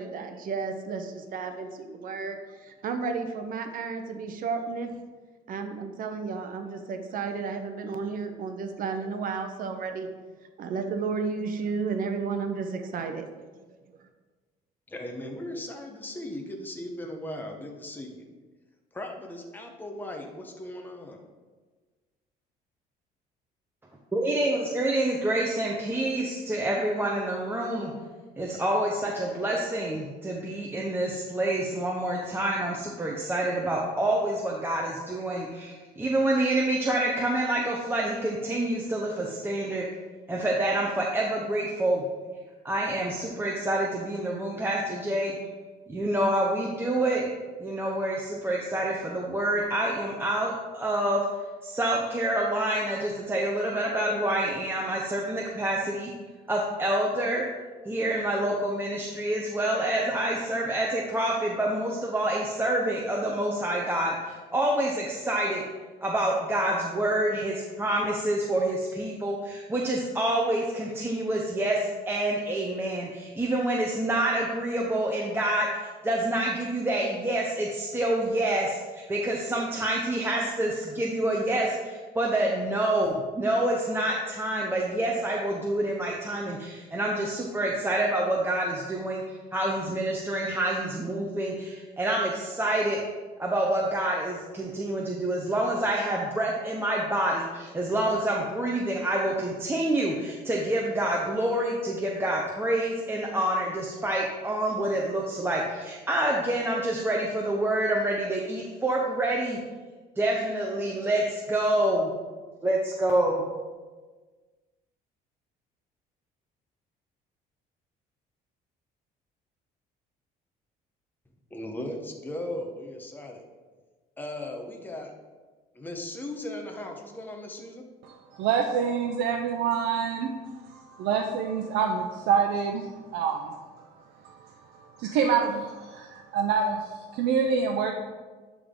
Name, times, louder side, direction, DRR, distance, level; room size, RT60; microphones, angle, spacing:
voice 1, 0.0-4.9 5.5-10.1 10.6-13.3, right 5 dB, 55° right, 6 dB, 0.7 m, -32 dB
voice 2, 14.9-18.3 18.9-21.2 121.5-123.4 124.2-125.1 125.7-127.8, left 1 dB, 10° left, 2 dB, 0.9 m, -37 dB
voice 3, 24.1-27.9 28.4-39.9 40.3-42.0 42.6-45.4 45.9-47.3 47.6-51.2 51.6-56.1 56.5-57.5 57.8-65.6 66.0-89.2 89.5-93.0 93.4-109.6 110.2-112.1 112.6-113.5, right 1 dB, 15° right, -2 dB, 0.8 m, -27 dB
voice 4, 128.4-130.3 130.9-132.9 133.1-133.5 134.2-134.3 134.7-137.9, right 6 dB, 90° right, 2 dB, 0.6 m, -26 dB
10.5 x 3.6 x 3.7 m, 1.4 s
cardioid pair, 110°, 17 cm